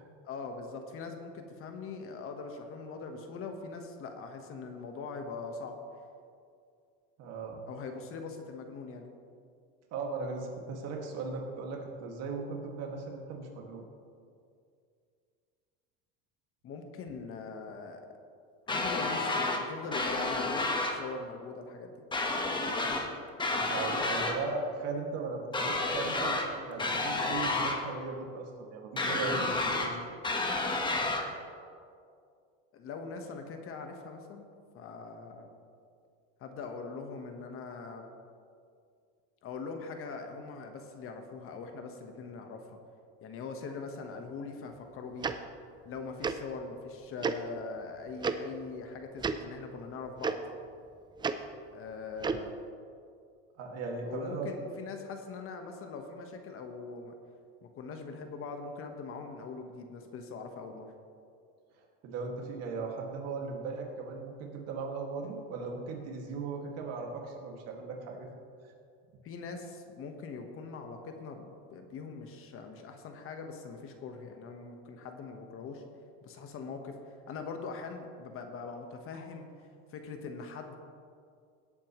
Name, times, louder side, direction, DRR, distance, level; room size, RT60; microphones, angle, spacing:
voice 1, 0.2-5.8 7.7-9.1 16.6-18.0 18.7-21.9 32.7-34.5 34.7-35.5 36.4-38.1 39.4-42.8 43.2-45.3 45.8-50.4 51.7-52.5 54.0-57.1 57.6-60.9 69.2-75.8 76.2-80.7, left 4 dB, 45° left, 5 dB, 1.3 m, -42 dB
voice 2, 7.2-7.6 9.9-13.8 23.5-29.5 29.8-30.0 53.6-54.5 62.0-68.3, right 4 dB, 55° right, 1 dB, 2.1 m, -38 dB
sound 1, 18.7-19.6 19.9-21.0 22.1-23.1 23.4-24.4 25.5-26.5 26.8-27.8 29.0-29.9 30.2-31.2, left 2 dB, 15° left, 1.2 m, -30 dB
Tick-tock, 45.2-45.3 46.2-46.4 47.2-47.4 48.2-48.3 49.2-49.4 50.2-50.3 51.2-51.3 52.2-52.4, right 5 dB, 15° right, 0.4 m, -30 dB
17.5 x 8.6 x 3.1 m, 2.3 s
supercardioid pair, 120°, 31 cm